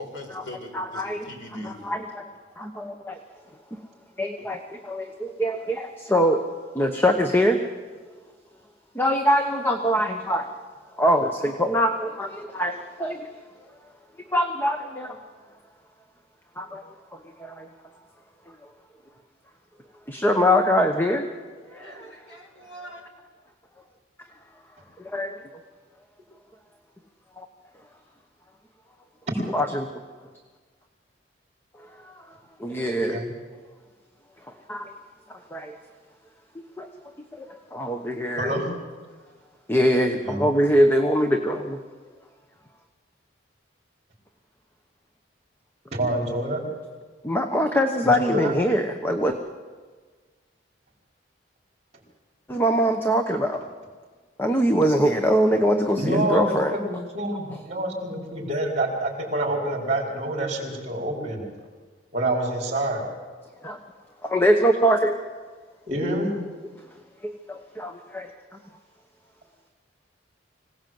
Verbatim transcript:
Offense to tell that this is P B D. So the truck is here? No, you gotta use on the line part. Oh, it's a car. Not the line. You probably got it now. You sure Malachi is here? You watching? Yeah. I'm over here. Yeah, I'm over here. They want me to go. My Malachi is not even here. Like, what? What is my mom talking about? I knew he wasn't here. That little nigga went to go see his girlfriend. No, we did. I, I think when I opened the back door, that shit was still open when I was inside. Um, there's no parking. You hear me?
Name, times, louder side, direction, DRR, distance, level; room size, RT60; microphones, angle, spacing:
voice 1, 0.0-1.8 21.8-23.0, left 1 dB, 75° left, 3 dB, 4.6 m, -42 dB
voice 2, 0.7-2.3 2.6-3.2 3.7-3.8 4.2-6.4 6.7-7.6 8.9-10.5 11.0-13.4 14.3-15.2 16.6-17.7 18.5-18.6 20.1-21.3 21.7-22.2 25.0-25.4 27.4-27.5 29.5-30.0 31.8-32.3 32.6-33.2 34.5-34.9 35.3-35.8 36.5-36.9 37.3-38.6 39.7-41.8 47.2-49.4 52.5-53.6 54.4-56.8 57.5-57.6 63.6-63.8 64.2-65.1 67.2-68.3, equal, 10° left, 5 dB, 1.0 m, -23 dB
voice 3, 33.0-33.3 38.4-38.7 40.2-40.4 45.9-46.6 48.0-48.5 56.0-61.4 62.1-63.0 65.9-66.4, right 1 dB, 35° right, 0 dB, 4.8 m, -27 dB
25.0 x 18.0 x 7.8 m, 1.5 s
head